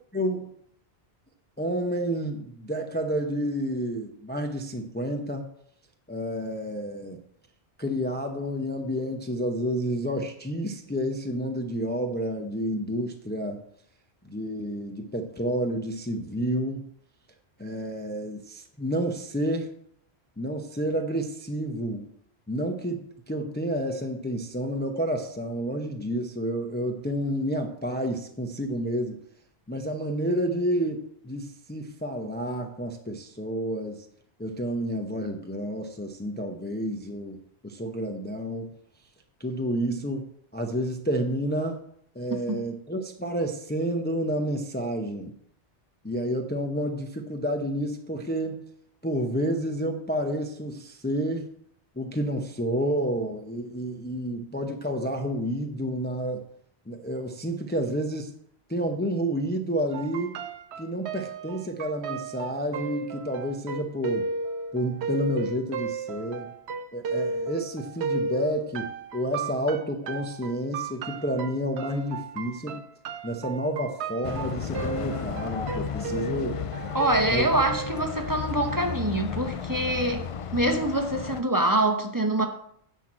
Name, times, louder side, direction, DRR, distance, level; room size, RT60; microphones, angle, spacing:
voice 1, 0.1-0.4 1.6-5.4 6.1-7.2 7.8-13.6 14.3-16.9 17.6-19.7 20.4-22.1 22.5-29.2 29.7-34.1 34.4-37.4 37.6-38.7 39.4-41.8 42.1-45.3 46.0-48.6 49.0-51.5 52.0-56.4 56.9-58.3 58.7-60.4 60.8-64.3 64.7-66.5 66.9-72.8 73.2-76.6 77.3-77.5, equal, 10° left, 3 dB, 0.7 m, -30 dB
voice 2, 42.3-42.6 76.9-80.3 80.5-82.4, right 1 dB, 20° right, 3 dB, 0.9 m, -25 dB
sound 1, 59.9-78.2, right 4 dB, 85° right, 1.0 m, -34 dB
sound 2, 74.2-81.4, left 7 dB, 60° left, 0.3 m, -34 dB
10.0 x 4.6 x 7.5 m, 0.67 s
omnidirectional pair, 1.1 m